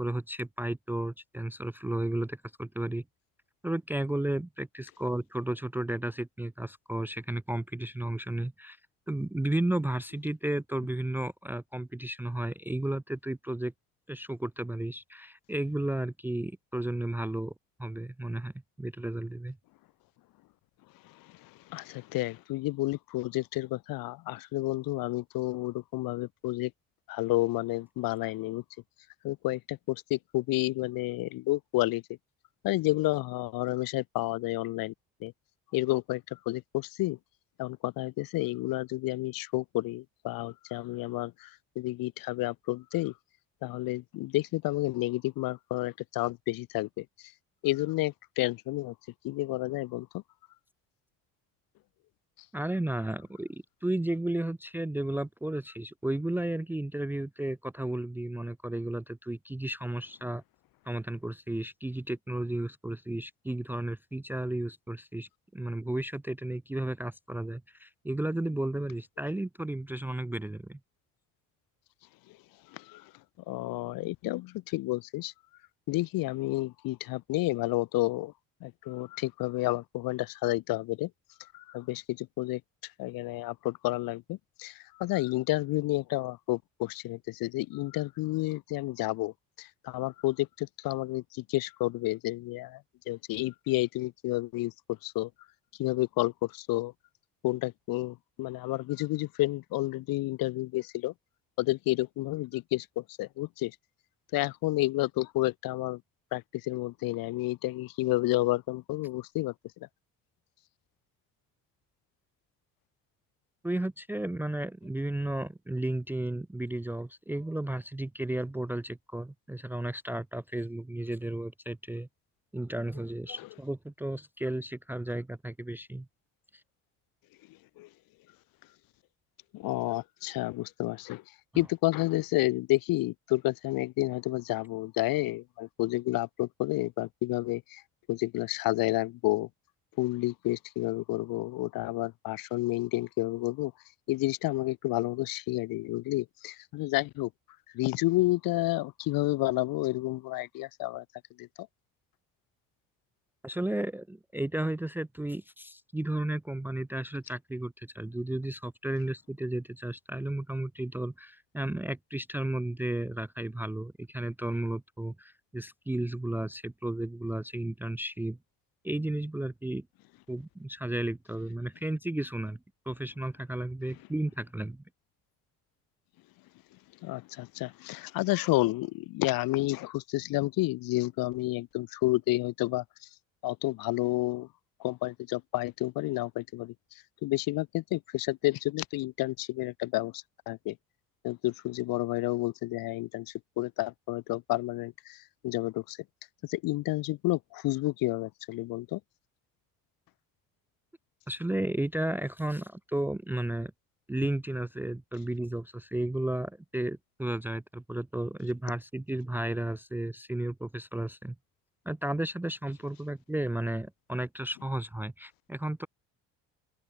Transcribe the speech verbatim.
তারপরে হচ্ছে PyTorch, TensorFlow এগুলোতে কাজ করতে পারি। তারপর Kaggle এ প্র্যাকটিস কর, ছোট, ছোট ডেটা সেট নিয়ে কাজ কর, সেখানে কম্পিটিশনে অংশ নে। তো বিভিন্ন ভার্সিটিতে তোর বিভিন্ন আ কম্পিটিশন হয়। এইগুলাতে তুই প্রজেক্ট এ শো করতে পারিস। এইগুলা আরকি তোর জন্য ভালো হবে মনে হয়। বেটার রেজাল্ট দিবে। আচ্ছা দেখ, তুই যে বললি প্রজেক্টের কথা, আসলে বন্ধু আমি তো ওরকম ভাবে প্রজেক্ট ভালো মানে বানাইনি, বুঝছিস। আমি কয়েকটা করছি খুবই মানে লো কোয়ালিটি, মানে যেগুলো হরহামেশাই পাওয়া যায় অনলাইনে, এরকম কয়েকটা প্রজেক্ট করছি। এখন কথা হইতেছে এইগুলা যদি আমি শো করি বা হচ্ছে আমি আমার যদি গিটহাবে আপলোড দেই, তাহলে দেখলে তো আমাকে নেগেটিভ মার্ক করার একটা চান্স বেশি থাকবে। এই জন্য একটু টেনশনই হচ্ছে, কি যে করা যায় বলতো। আরে না, ওই তুই যেগুলি হচ্ছে ডেভেলপ করেছিস ওইগুলাই আরকি ইন্টারভিউতে কথা বলবি। মনে কর এগুলাতে তুই কি কি সমস্যা সমাধান করছিস, কি কি টেকনোলজি ইউজ করছিস, কি কি ধরনের ফিচার ইউজ করছিস, মানে ভবিষ্যতে এটা নিয়ে কিভাবে কাজ করা যায়, এগুলা যদি বলতে পারিস তাইলেই তোর ইমপ্রেশন অনেক বেড়ে যাবে। আহ এটা অবশ্য ঠিক বলছিস। দেখি আমি গিটহাব নিয়ে ভালো মতো একটু ঠিকভাবে আমার প্রোফাইলটা সাজাইতে হবে রে। বেশ কিছু প্রজেক্ট এখানে আপলোড করার লাগবে। আচ্ছা, ইন্টারভিউ নিয়ে একটা খুব কোশ্চেন হইতেছে যে ইন্টারভিউ এ যে আমি যাব, তা আমার প্রজেক্টের তো আমাকে জিজ্ঞেস করবে যে যে হচ্ছে এপিআই তুমি কিভাবে ইউজ করছো, কিভাবে কল করছো, কোনটা উম, মানে আমার কিছু কিছু ফ্রেন্ড অলরেডি ইন্টারভিউ গেছিল, ওদেরকে এরকম ভাবে জিজ্ঞেস করছে, বুঝছিস। তো এখন এগুলো তো খুব একটা আমার প্র্যাকটিসের মধ্যেই নেই, আমি এটাকে কিভাবে যে ওভারকাম করবো বুঝতেই পারতেছি না। তুই হচ্ছে মানে বিভিন্ন লিঙ্কডইন, বিডি জবস এগুলো ভার্সিটি কেরিয়ার পোর্টাল চেক কর। এছাড়া অনেক স্টার্ট আপ, ফেসবুক নিজেদের ওয়েবসাইটে ইন্টার্ন খোঁজে। ছোট ছোট স্কেল শেখার জায়গা থাকে বেশি। ও আচ্ছা, বুঝতে পারছি। কিন্তু কথা হচ্ছে, দেখি তোর কাছে আমি একদিন হয়তো বা যাবো, যাই মানে প্রজেক্ট গুলো আপলোড করে বা কিভাবে প্রজেক্ট গুলো সাজায় রাখবো, পুল রিকোয়েস্ট কিভাবে করব, ওটা আবার ভার্সন মেনটেন কিভাবে করব, এই জিনিসটা আমাকে একটু ভালো মতো শিখিয়ে দিবি, বুঝলি। আচ্ছা যাই হোক, রিজুমিটা কিভাবে বানাবো এরকম কোনো আইডিয়া আছে আমার, তাকে দিত। আসলে এইটা হইতেছে তুই কি ধরনের কোম্পানিতে আসলে চাকরি করতে চাস। তুই যদি সফটওয়্যার ইন্ডাস্ট্রিতে যেতে চাস তাহলে মোটামুটি তোর আম, এক পৃষ্ঠার মধ্যে রাখাই ভালো। এখানে তোর মূলত যে স্কিলস গুলো আছে, প্রজেক্ট গুলো আছে, ইন্টার্নশিপ, এই জিনিসগুলো আর কি খুব সাজায় লিখতে হবে। মানে ফেন্সি কিছু না আর কি, প্রফেশনাল থাকা লাগবে, ক্লিন থাকা লাগবে। আচ্ছা আচ্ছা। আচ্ছা শোন, ইয়া আমি খুঁজতেছিলাম কি, যেহেতু আমি একদম শুরুতেই হয়তো বা অত ভালো কোম্পানিতে জব পাইতেও পারি নাও পাইতে পারি, তো বেশিরভাগ ক্ষেত্রে ফ্রেশারদের জন্য তো ইন্টার্নশিপের একটা ব্যবস্থা থাকে। তো শুনছি বড় ভাইরাও বলছে যে হ্যাঁ ইন্টার্নশিপ করে তারপর হয়তো পার্মানেন্ট জবে ঢুকছে। আচ্ছা, ইন্টার্নশিপ গুলো খুঁজবো কিভাবে অ্যাকচুয়ালি বলতো। আসলে এইটা এখন তো মানে লিঙ্কডইন আছে, তোর বিডি জবস আছে, এইগুলাতে খোঁজা যায়। তারপরে তো এই যে ভার্সিটির ভাইরা আছে, সিনিয়র প্রফেসর আছে, আর তাদের সাথে সম্পর্ক রাখলে মানে অনেকটা সহজ হয়। এখন তো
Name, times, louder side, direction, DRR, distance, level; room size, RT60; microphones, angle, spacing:
voice 1, 0.0-3.0 3.6-8.8 9.1-13.7 14.1-17.5 17.8-18.5 18.8-19.6 52.5-60.4 60.9-70.8 113.6-122.1 122.5-126.1 153.4-168.4 168.8-169.9 170.3-172.6 172.9-174.8 201.3-203.7 204.1-211.4 211.9-215.9, right 1 dB, 5° right, 0.5 m, -33 dB
voice 2, 21.0-26.7 27.1-28.6 29.2-32.0 32.6-34.9 35.2-35.3 35.7-37.2 37.6-43.1 43.6-47.1 47.6-48.9 49.2-50.2 72.3-72.4 72.7-73.1 73.5-75.3 75.9-78.3 78.6-81.1 81.4-82.6 83.0-95.3 95.8-96.9 97.4-101.1 101.6-103.8 104.3-106.0 106.3-109.5 127.8-127.9 129.5-131.2 131.6-137.8 138.1-139.5 140.0-143.7 144.1-147.3 147.7-151.0 151.4-151.7 177.0-183.1 183.4-184.5 184.8-190.8 191.2-196.0 196.4-199.0, left 18 dB, 75° left, 2.2 m, -30 dB
open air
cardioid pair, 100°, 34 cm